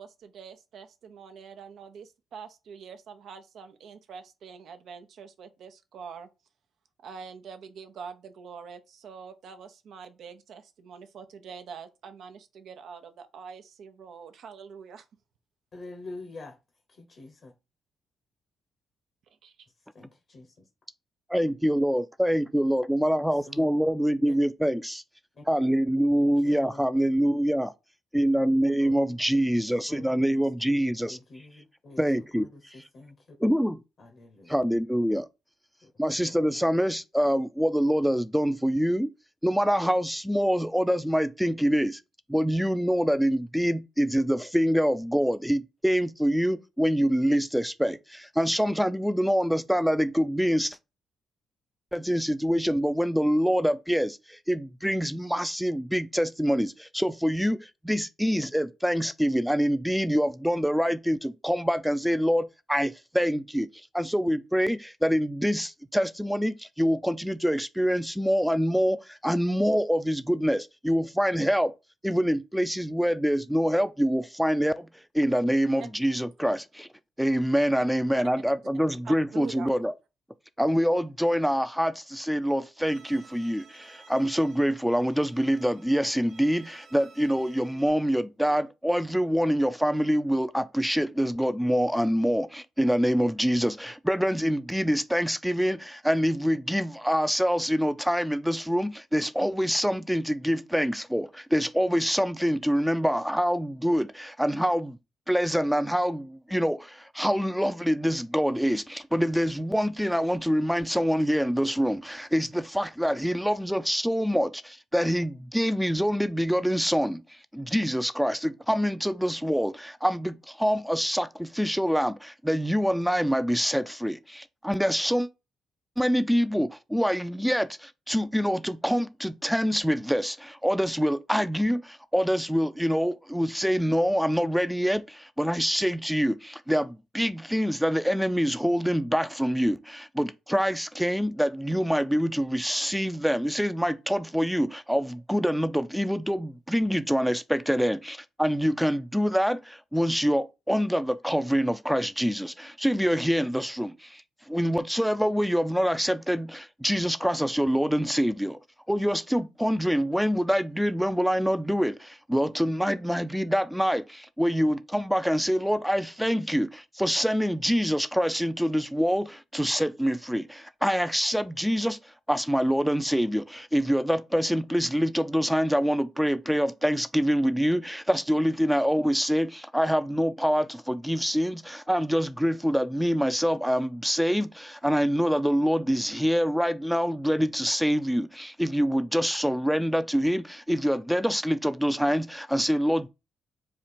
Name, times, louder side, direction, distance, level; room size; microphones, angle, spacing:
voice 1, 0.0-6.3 7.0-15.1 19.3-19.7 75.8-75.9 79.0-79.8, right 6 dB, 70° right, 0.6 m, -45 dB
voice 2, 15.7-16.6 16.9-17.5 19.9-20.5 23.5-23.7 25.3-25.4 26.2-26.8 28.4-28.5 28.8-29.4 29.9-30.3 31.1-33.4 34.0-34.6 35.8-35.9 36.2-36.4, left 2 dB, 60° left, 1.0 m, -46 dB
voice 3, 21.3-25.0 25.5-27.7 28.1-31.2 32.0-32.5 33.4-33.8 34.5-35.3 36.0-39.1 39.4-42.0 42.3-50.8 51.9-63.7 63.9-71.7 72.0-74.9 75.1-76.9 77.2-79.9 80.6-105.0 105.3-117.2 117.5-125.3 126.0-154.2 154.5-158.6 158.9-172.0 172.3-193.1, equal, ahead, 0.5 m, -25 dB
Bowed string instrument, 82.9-87.9, right 4 dB, 85° right, 1.1 m, -54 dB
4.3 x 2.4 x 4.3 m
supercardioid pair, 55°, 0 cm